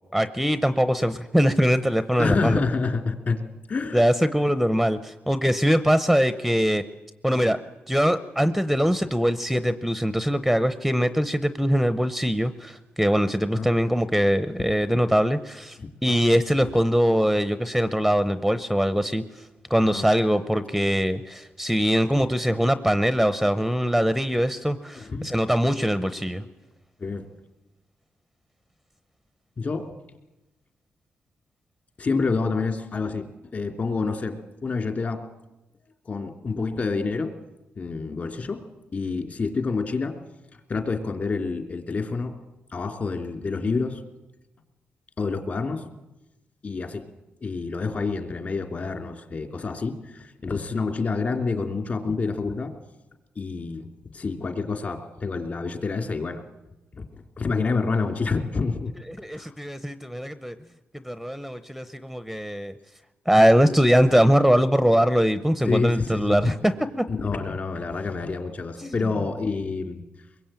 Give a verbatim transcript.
Aquí tampoco se puede andar con el teléfono en la mano. Ya, eso es como lo normal. Aunque sí me pasa de que, bueno, mira, yo antes del once tuve el siete Plus, entonces lo que hago es que meto el siete Plus en el bolsillo, que bueno, el siete Plus también como que eh, es de notable, y este lo escondo, eh, yo qué sé, en otro lado, en el bolso o algo así, cuando salgo, porque si bien, como tú dices, es una panela, o sea, es un ladrillo esto, se nota mucho en el bolsillo. Eh, Yo siempre lo que hago también es algo así. Eh, pongo, no sé, una billetera con un poquito de dinero en el bolsillo y si estoy con mochila, trato de esconder el, el teléfono abajo del- de los libros o de los cuadernos y así. Y lo dejo ahí entre medio de cuadernos, eh, cosas así. Entonces es una mochila grande con muchos apuntes de la facultad y si cualquier cosa tengo la billetera esa y bueno, imaginá que me roban la mochila. Eso te iba a decir, te imaginas que te, que te roben la mochila así como que... Ah, un estudiante, vamos a robarlo por robarlo y pum, se Sí, encuentra en sí, el sí. celular. No, no, no, la verdad que me daría mucha cosa. Pero, y,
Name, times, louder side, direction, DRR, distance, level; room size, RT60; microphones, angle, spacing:
voice 1, 0.1-2.6 3.9-6.8 7.2-7.6 7.9-26.4 59.1-60.5 61.0-62.7 63.3-67.0 68.8-69.1, equal, ahead, 11 dB, 0.8 m, -22 dB
voice 2, 2.2-3.4 3.7-4.1 13.5-13.7 15.8-16.2 19.8-20.1 25.0-25.3 27.0-27.2 29.6-29.9 32.0-35.2 36.0-37.3 37.7-38.6 38.9-40.2 40.7-42.3 42.7-44.0 45.2-45.8 46.6-47.1 47.4-52.7 53.4-56.4 56.9-57.0 57.4-58.9 59.3-59.5 65.7-66.5 67.1-70.0, left 4 dB, 40° left, 6 dB, 2.9 m, -28 dB
23.5 x 21.5 x 9.0 m, 1.0 s
cardioid pair, 120°, 4 cm